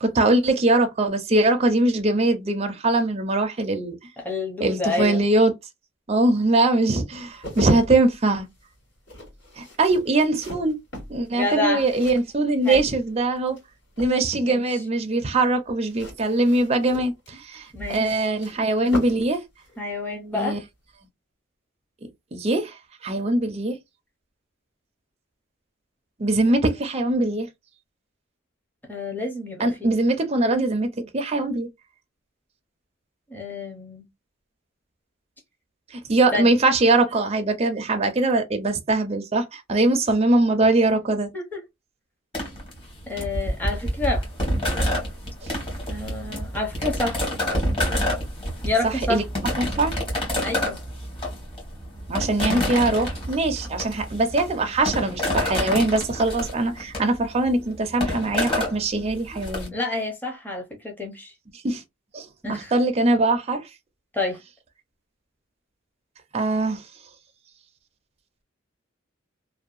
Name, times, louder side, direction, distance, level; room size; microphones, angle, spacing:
voice 1, 0.0-4.0 4.6-5.5 6.1-8.5 9.6-10.8 11.1-13.6 14.0-19.4 20.3-20.6 22.3-22.7 23.0-23.8 26.2-27.5 29.6-31.7 35.9-41.3 45.4-45.5 48.8-49.2 49.6-49.9 52.1-59.7 61.6-61.8 62.1-63.7 66.3-66.8, right 2 dB, 30° right, 0.5 m, -22 dB
voice 2, 4.2-5.2 11.3-11.9 12.6-12.8 14.4-14.8 17.7-18.3 19.8-20.6 28.9-29.9 33.3-34.1 36.3-36.5 41.3-41.6 43.1-44.3 45.9-47.2 48.6-49.2 50.4-50.8 59.7-61.3 62.4-62.7 64.1-64.4, left 2 dB, 10° left, 0.7 m, -28 dB
sound 1, 7.1-13.6 13.9-14.5 15.8-19.3 19.6-19.8, left 1 dB, 60° left, 1.6 m, -39 dB
sound 2, 42.3-59.7, left 1 dB, 25° left, 1.2 m, -28 dB
2.6 x 2.2 x 2.4 m
head